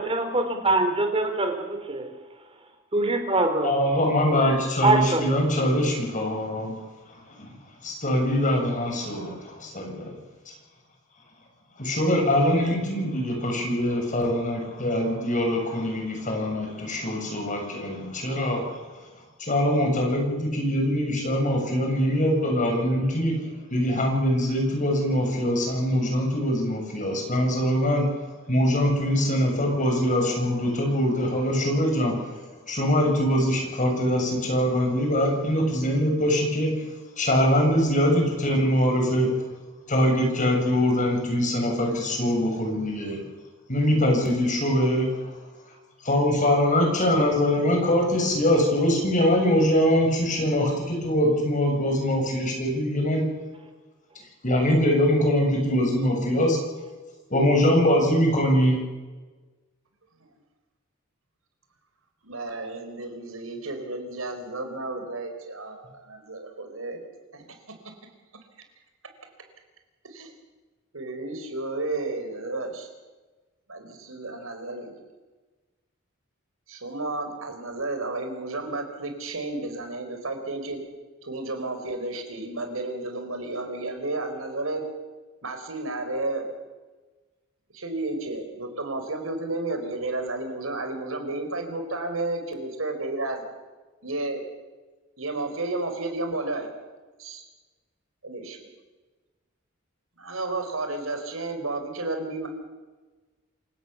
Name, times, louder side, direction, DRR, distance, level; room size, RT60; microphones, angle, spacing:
voice 1, 0.0-2.1 2.9-3.7 4.8-5.4, right 2 dB, 25° right, 5 dB, 3.7 m, -23 dB
voice 2, 3.6-6.7 7.1-7.5 7.8-10.2 11.8-18.8 19.4-23.4 23.7-28.1 28.5-32.2 32.7-36.9 37.2-39.3 39.9-43.2 43.7-45.4 46.0-53.2 54.4-56.6 57.3-58.8, equal, 40° left, 2 dB, 7.2 m, -23 dB
voice 3, 62.2-67.0 67.3-67.4 70.1-70.3 70.9-72.9 73.7-75.0 76.7-80.8 81.2-84.8 85.4-86.5 87.7-93.4 94.0-94.4 95.2-96.7 97.2-97.4 98.2-98.7 100.2-102.5, right 2 dB, 85° right, 6 dB, 4.7 m, -32 dB
27.5 x 17.5 x 7.1 m, 1.3 s
head